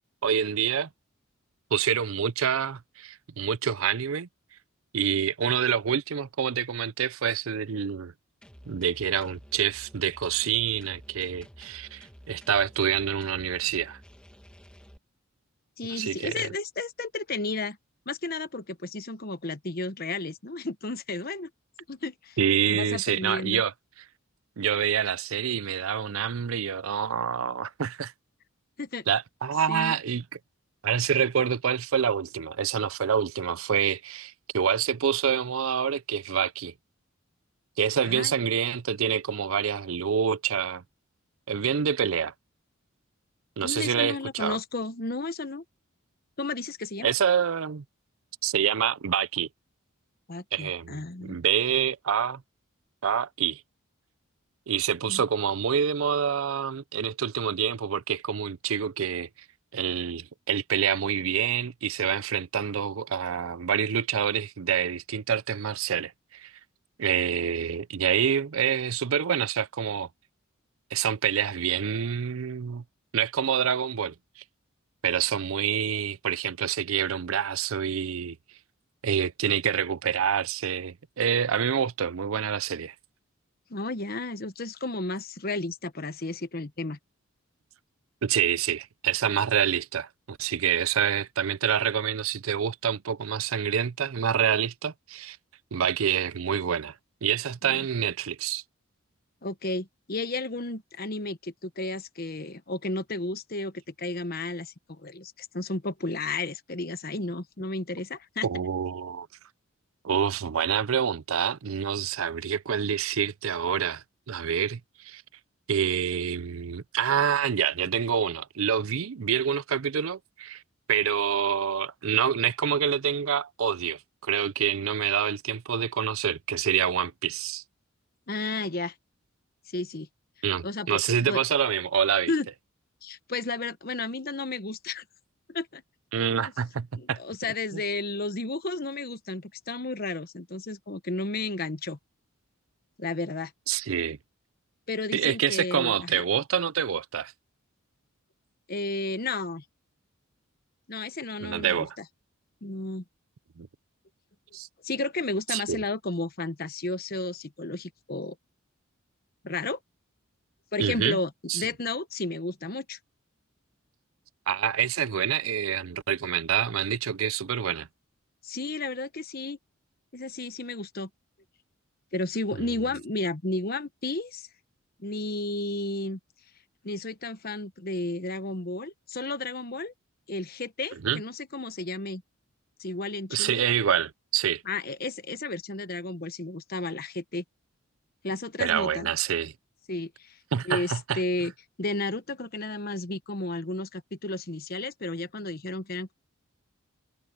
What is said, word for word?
Hoy en día pusieron muchas, muchos animes y uno de los últimos, como te comenté, fue ese del, de que era un chef de cocina que estaba estudiando en una universidad. Sí, sí, Así sí, es, que es- está entretenida, más que nada porque pues sí son como platillos reales, ¿no? Entonces, bueno, vas sí, sí, no, y aprendiendo. yo, yo veía la serie y me daba un hambre y yo, "No". La, Sí, ah, y c- ahora sí recuerdo cuál fue la última. Esa no fue la última, fue que igual se puso de moda ahora, que es Baki. Que esa es bien ay, sangrienta, tiene como varias luchas, es bien de pelea. No mm, sé si esa la he no la escuchado. conozco, no, esa no. ¿Cómo dices que se llama? Esa se llama Baki, Aquí. eh, Ah, B A K I. Y se puso mm, como muy de moda en este último tiempo porque es como un chico que él, él pelea muy bien y se va enfrentando a varios luchadores de distintas artes marciales. Eh, y ahí es súper bueno, o sea, es como, son peleas bien, no es como Dragon Ball, pero son muy, por ejemplo, se quiebra un brazo y eh, tiene que recuperarse. Eh, a mí me gustó, es muy buena la serie. oh, ya, eso esto es como más realista, por así decirlo, el tema. Sí, sí, esa es más realista. Así que esa es- también te la recomiendo si te gusta un poco más sangrienta y más realista. Va que es muy buena. Y esa está en Netflix. Ok. ¿Y hay algún anime que tú creas que, o que no te guste, o que te caiga mal, así como de los que están son populares, que digas, ay, no, no me interesa? Uf, uf, buena pregunta. No sabría cuál decirte ahora. A ver. eh, ah, ya, ya tengo uno. Lo vi, vi algunos capítulos, pero no, no es como que le tenga odio. Creo que no me he dado el tiempo de conocer, que sería One Piece. Ah, ya, sí, sí. No, O sea, no por, sé si te por- pasa lo mismo o la viste. pues la verdad, bueno, a mí no no me gusta. Mm. O sea, desde los dibujos no me gustan porque estaban muy raros, entonces como que no me enganchó, la verdad. Sí. Pero Sí, es dicen que ese es que, como, ¿te ajá, gusta o no te gusta? eh, no, no, ese no, no No te me gusta. gusta. No. Sí, creo que me gusta más el Sí. lado como fantasioso, psicológico, raro. Por Ujú. ejemplo, Death Sí. Note sí me gusta mucho. Ah, esa es buena, eh, recomendada, me han dicho que es súper buena. Sí, la verdad que sí, esa sí, sí me gustó. Pero sí, ni Mm. One, mira, ni One Piece, ni, ni soy tan fan de Dragon Ball. Solo Dragon Ball, el G T, que Ujú. no sé cómo se llame, si igual en Sí, Chile. es igual, sí. Ah, e- es, esa versión de Dragon Ball sí me gustaba, la G T. Las otras Era no buena, tanto. sí. Sí. Este, de Naruto creo que nada más vi como algunos capítulos iniciales, pero ya cuando dijeron que eran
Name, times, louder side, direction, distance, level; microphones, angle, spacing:
voice 1, 0.2-0.9 1.7-4.3 4.9-8.1 8.7-14.0 16.0-16.5 22.4-23.7 24.6-28.1 29.1-30.2 30.8-36.7 37.8-40.8 41.5-42.3 43.6-44.6 47.0-47.8 48.4-49.5 50.5-52.4 53.0-53.6 54.7-59.3 59.7-66.5 67.0-70.1 70.9-72.8 73.1-74.1 75.0-78.4 79.0-82.9 88.2-95.4 95.7-96.9 97.2-98.6 108.4-109.3 110.0-115.2 115.7-120.6 120.9-127.6 130.4-132.3 136.1-137.2 137.7-137.8 143.7-144.2 145.1-147.3 151.4-152.0 153.6-153.7 154.5-154.7 155.5-155.8 160.8-161.2 161.5-161.6 164.5-167.9 181.0-181.2 183.3-184.6 188.6-189.5 190.5-191.2, right 8 dB, 85° right, 0.5 m, -27 dB
sound 1, 8.4-15.0, equal, 5° left, 1.9 m, -52 dB
voice 2, 15.8-17.8 18.1-21.5 21.9-22.4 22.7-23.6 28.8-29.0 29.7-30.0 38.0-38.4 43.6-45.6 46.4-47.1 50.3-51.4 55.1-55.2 83.7-87.0 97.6-97.9 99.4-108.5 128.3-128.9 129.7-130.1 130.6-131.0 131.3-131.4 132.3-132.5 133.0-135.0 135.5-135.8 136.9-142.0 143.0-143.5 144.9-146.2 148.7-149.6 150.9-151.9 152.6-153.0 154.8-158.4 159.4-159.8 160.7-163.0 168.4-169.6 170.1-171.1 172.1-174.5 175.0-176.2 176.8-179.9 180.3-182.2 182.8-183.6 184.7-187.4 188.2-189.1 189.9-190.4 190.6-191.5 191.8-196.1, left 2 dB, 45° left, 1.1 m, -33 dB
head